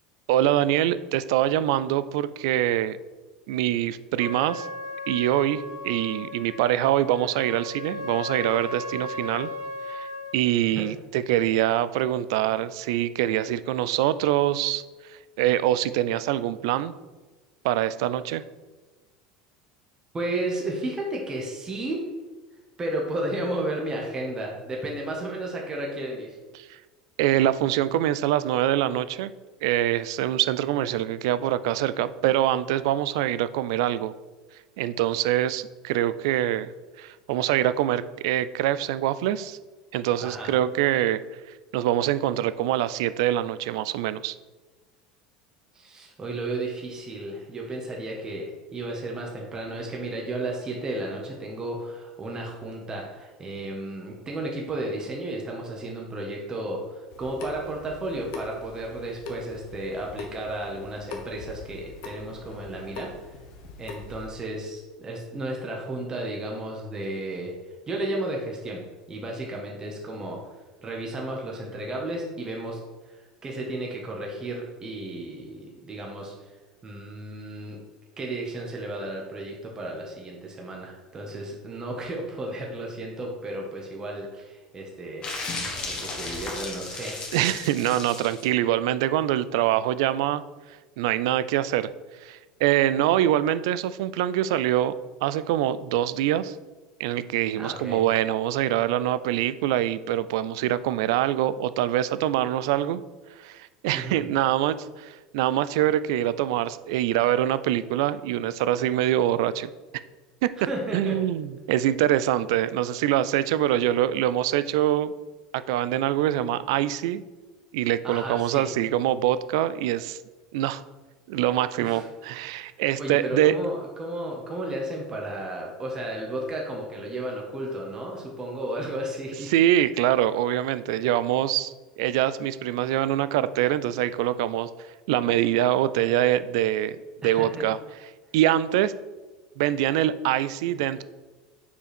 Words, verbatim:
Hola Daniel, te estaba llamando porque mis primas y hoy y, y mi pareja hoy vamos a ir al cine, vamos a ir a ver Destino Final y te quería preguntar si querías ir con nosotros eh, o si tenías algún plan para esta noche. Pues fíjate que sí, pero podría mover mi agenda. Depende más o menos a qué hora quieren ir. Eh, la función comienza a las nueve de la noche, eh, es en un centro comercial que queda por acá cerca, pero antes vamos a ir a comer algo. Entonces creo que vamos a ir a comer eh, crepes en waffles. Entonces creo Ajá. que nos vamos a encontrar como a las siete de la noche más o menos. Hoy lo veo difícil. Yo pensaría que iba a ser más temprano. Es que mira, yo a las siete de la noche tengo una junta. Em, tengo un equipo de diseño y estamos haciendo un proyecto como para portafolio, para poder después este, aplicar a algunas empresas que tenemos como en la mira. Entonces, es nuestra junta, digamos, de... Yo le llamo de gestión y básicamente es como revisamos los entregables y vemos qué se tiene que corregir y, digamos, mmm, qué dirección se le va a dar al proyecto para la siguiente semana. Entonces, no creo poder, lo siento, pero pues igual, este, hay que seguir, no sé. No, no, tranquilo. Igualmente cuando el trabajo llama, no hay nada que hacer. Eh, no, igualmente eso fue un plan que salió hace como dos días en el que dijimos Ah, ok. como, bueno, vamos a ir a ver la nueva película y pero podemos ir a comer algo o tal vez a tomarnos algo. Ujú. Nada más, nada más chévere que ir a tomar e ir a ver una película y uno estar así medio borracho. Es interesante. No sé si lo has hecho, pero yo lo, lo hemos hecho. Acá venden algo que se llama Icy y le Ajá, colocamos así sí. como vodka y es, no, lo máximo. Oye, Este, pero de, ¿cómo, cómo, cómo le hacen para, o sea, el vodka como que lo llevan oculto, ¿no? Supongo, o algo así. sí, claro, obviamente. Llevamos, ellas, mis primas llevan una cartera, entonces ahí colocamos la medida botella de, de, de vodka. Y antes vendían el Icy dentro.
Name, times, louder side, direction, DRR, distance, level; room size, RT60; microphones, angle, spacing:
voice 1, 0.3-3.0 3.5-4.7 5.1-9.5 9.9-10.1 10.3-14.8 15.1-16.9 17.6-18.4 26.5-26.8 27.2-29.3 29.6-34.1 34.8-36.7 37.0-39.6 39.9-44.4 87.3-90.4 91.0-91.9 92.2-94.9 95.2-96.6 97.0-103.0 103.4-109.7 110.4-110.5 110.9-115.1 115.5-117.2 117.7-120.2 120.5-120.8 121.3-123.5 129.5-137.0 137.2-137.8 138.3-138.9 139.6-141.0, right 12 dB, 70° right, 15 dB, 0.3 m, -24 dB
Trumpet, 4.2-10.4, left 2 dB, 90° left, 0.9 m, -36 dB
voice 2, 20.1-22.0 22.8-26.4 40.2-40.5 45.7-63.2 63.8-67.5 67.9-68.8 69.1-70.6 70.8-76.5 76.8-77.8 78.2-85.3 85.9-87.2 97.6-98.0 103.9-104.2 110.6-111.2 118.0-118.7 121.8-122.1 123.0-129.5 137.2-137.6, right 1 dB, 25° right, -1 dB, 1.3 m, -33 dB
Water tap faucet / Sink (filling or washing) / Drip, 57.1-64.3, left 3 dB, 65° left, 1.2 m, -42 dB
sound 1, 85.2-88.5, left 3 dB, 35° left, 1.6 m, -34 dB
5.5 x 4.7 x 4.3 m, 1.3 s
hypercardioid pair, 85°, 3 cm